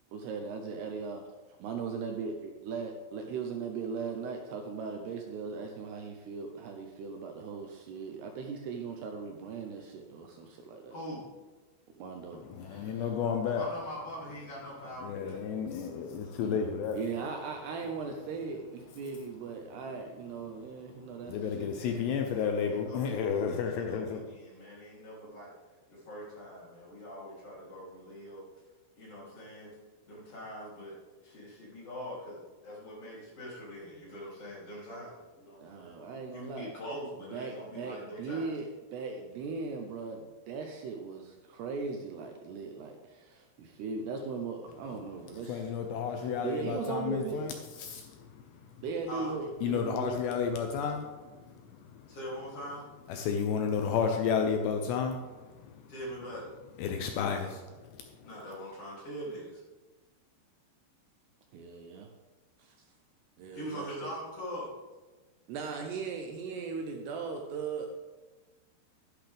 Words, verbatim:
What's happening? I just added y'all. Mono was in that bit last, like he was in that bit last night talking about it. Basically, I was asking him how he feel, how he feel about the whole shit. I think he said he gonna try to rebrand that shit or some shit like that. Oh, Mondo. Ain't no going back. Oh no, my brother, he ain't got no power. Yeah, ain't, it's too late for that. Yeah, I, I, I ain't want to say it. You feel me? But I, you know, yeah, you know that. They better get a C P N for that label. Yeah, man, it ain't never like the first time, man. We always try to go relive, you know what I'm saying? Them times, but shit, shit be hard because that's what made it special in it. You feel what I'm saying? Them times. Uh, I ain't gonna lie. You can be close, but back, back, like then, back then, bro, that shit was crazy, like lit, like you feel me? That's when I don't know. So you know what the harsh reality yeah, about time is, Twin? Um, you know the harsh reality about time? Say it one more time. I say you want to know the harsh reality about time? Tell me about it. It expires. Nah, that's what I'm trying to tell niggas. Yeah, yeah. yeah. He was on his own club. Nah, he ain't. He ain't really dog thug.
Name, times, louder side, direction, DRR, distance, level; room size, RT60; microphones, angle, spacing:
voice 1, 0.1-1.2 1.6-10.9 12.0-13.1 16.4-16.6 16.9-21.4 35.6-36.7 37.3-38.7 38.9-45.8 46.2-47.5 48.8-50.2 61.5-62.1 62.6-62.7 63.4-64.1 65.5-67.9, right 5 dB, 75° right, 3 dB, 2.6 m, -38 dB
voice 2, 10.9-11.2 13.5-15.4 21.4-23.5 23.7-25.5 25.9-28.4 29.0-29.7 30.1-31.0 31.2-36.0 36.3-38.5 49.1-49.3 52.1-52.9 55.9-56.5 58.2-59.6 63.5-64.7, equal, 35° left, -6 dB, 3.6 m, -43 dB
voice 3, 12.5-13.7 15.0-17.0 21.3-24.3 45.5-47.5 47.8-48.4 49.6-51.1 51.4-51.6 53.1-55.2 55.5-55.8 56.8-58.0, left 6 dB, 75° left, 4 dB, 2.7 m, -32 dB
12.0 x 11.5 x 3.5 m, 1.2 s
omnidirectional pair, 5.4 m